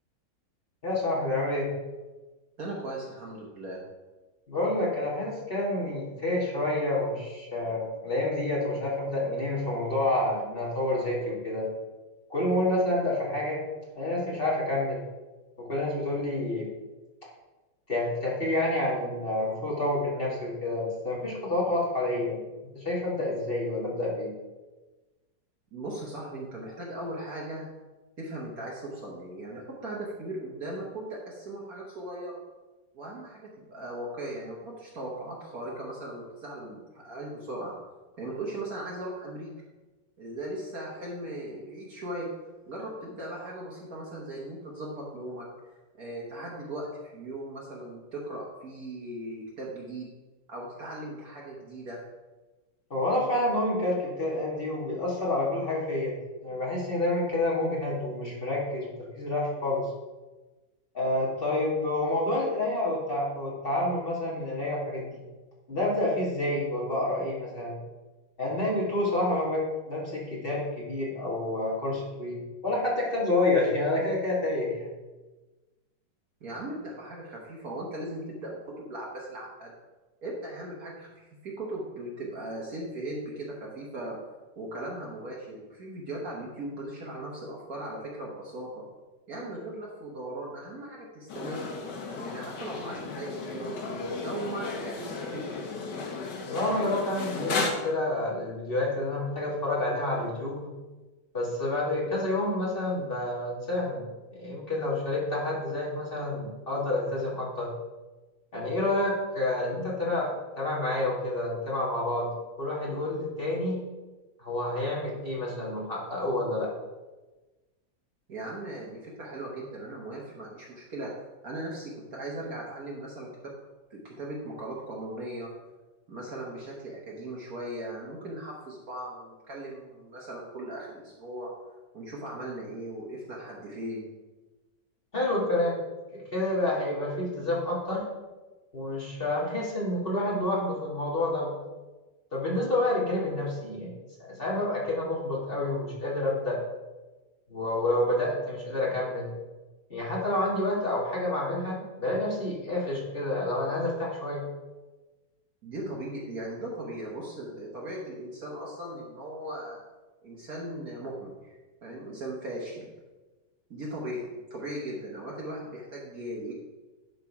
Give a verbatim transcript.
يا صاحبي عامل ايه؟ انا كويس الحمد لله. بقول لك انا حاسس كده اني تايه شويه ومش الايام ديت ومش عارف ابدا منين في موضوع ان انا اطور ذاتي وكده. كل ما اقول مثلا ابدا في حاجه انا نفسي مش عارف اكمل، وكل الناس بتقول لي بتحكي لي يعني عن ان المفروض اطور من نفسي وكده، بس مفيش خطوات واضحه ليا. انت شايف ابدا ازاي ولا ابدا بايه؟ بص يا صاحبي، انت محتاج اول حاجة تفهم انت عايز توصل لايه. يعني حط هدف كبير قدامك وابدأ قسمه لحاجات صغيرة. واهم حاجة تبقى واقعي، يعني ما تحطش توقعات خارقة مثلا وتزعل لما ما تحققهاش بسرعة. يعني ما تقولش مثلا عايز اروح امريكا، ده لسه حلم بعيد شوية. جرب تبدأ بحاجة بسيطة، مثلا زي ان انت تظبط نومك، اه تحدد وقت في اليوم مثلا تقرأ فيه كتاب جديد او تتعلم حاجة جديدة. هو انا فعلا نومي مكركب كده الايام دي وبيأثر على كل حاجه فيا، يعني بحس اني دايما كده مجهد ومش مركز وتركيزي رايح خالص. آه طيب، هو موضوع القراية أو التع... أو التعلم مثلا من القراية والحاجات دي، ده أبدأ فيه إزاي ولا أقرأ إيه مثلا؟ يعني دايما بيقولوا صراحة الواحد نمسك كتاب كبير أو كورس طويل ولا حتى كتاب صغير يعني أنا كده كده تايه يعني. يا عم ابدأ بحاجة خفيفة، وانت لازم تبدأ بكتب العباس العقاد؟ ابدأ يا عم بحاجة خفيفة، في كتب بتبقى سيلف هيلب كده خفيفة وكلامها مباشر، وفي فيديوهات على اليوتيوب بتشرح نفس الأفكار على فكرة ببساطة، يعني من غير لف ودوران. أهم حاجة تستمر، يعني حتى لو معاك دقايق في اليوم، لو معاك دقايق بس هتفرق. صراحة أنا بدأت أعمل بلاي كده للفيديوهات اللي أنا محتاج أتفرج عليها على اليوتيوب، بس بعد كذا يوم مثلا بتساهم. يمكن لو شاركت حد زيك مثلا أقدر ألتزم أكتر. يعني ايه رأيك آه، ان انت تتابع تتابع معايا وكده نتابع مع بعض، كل واحد يقول للتاني هو هيعمل ايه مثلا وحققه ولا لا؟ يا عم دي فكرة حلوة جدا، أنا موافق، ما عنديش مشكلة. أنا نفسي كنت عايز أرجع أتعلم مثلا كتاب كتابة مقالات قانونية مثلا بشكل أكاديمي شوية. يعني ممكن نحفز بعض ونتكلم مثلا كل آخر أسبوع ونشوف عملنا إيه ووقفنا لحد فين. حلو الكلام. كده يبقى هيبقى فيه التزام اكتر، ومش هنحس ان كل واحد لوحده في الموضوع ده. طب بالنسبة بقى للجانب النفسي، يعني سا- ساعات ببقى كده محبط قوي ومش قادر أبدأ، و- ولو بدأت مش قادر أكمل. يعني حتى لو عندي وقت أو حاجة بعملها بلاقي نفسي قافش كده لو أنا عايز أرتاح شوية. دي طبيعي، يعني ده طبيعي. بص، طبيعة الإنسان أصلا إن هو إنسان مهمل، فاهم؟ إنسان فاشل. دي طبيعي طبيعي جدا. أوقات الواحد بيحتاج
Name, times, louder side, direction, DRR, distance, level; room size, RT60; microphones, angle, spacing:
voice 1, 0.8-1.7 4.5-11.7 12.3-13.6 14.0-15.0 15.6-16.7 17.9-22.4 22.8-24.3 52.9-59.9 60.9-65.2 65.7-67.8 68.4-74.9 96.5-100.7 101.3-104.1 104.4-107.7 108.5-112.3 112.6-113.8 114.4-116.7 135.1-135.8 136.1-138.1 138.7-141.6 142.3-143.9 144.2-146.6 147.5-149.3 149.9-154.4, left 1 dB, 30° left, -5 dB, 2.3 m, -29 dB
voice 2, 2.6-3.8 25.7-27.7 28.2-32.4 32.9-37.7 38.2-39.5 40.2-42.3 42.7-45.5 46.0-50.1 50.5-52.0 76.4-79.7 80.2-84.2 84.6-88.8 89.3-91.7 92.2-95.6 118.3-121.1 121.4-123.5 123.9-125.5 126.1-131.5 131.9-134.1 155.6-159.8 160.2-162.9 163.7-166.5, right 1 dB, 55° right, -4 dB, 1.7 m, -38 dB
sound 1, 91.3-97.7, left 4 dB, 70° left, 1.7 m, -35 dB
11.0 x 3.9 x 4.8 m, 1.2 s
omnidirectional pair, 2.0 m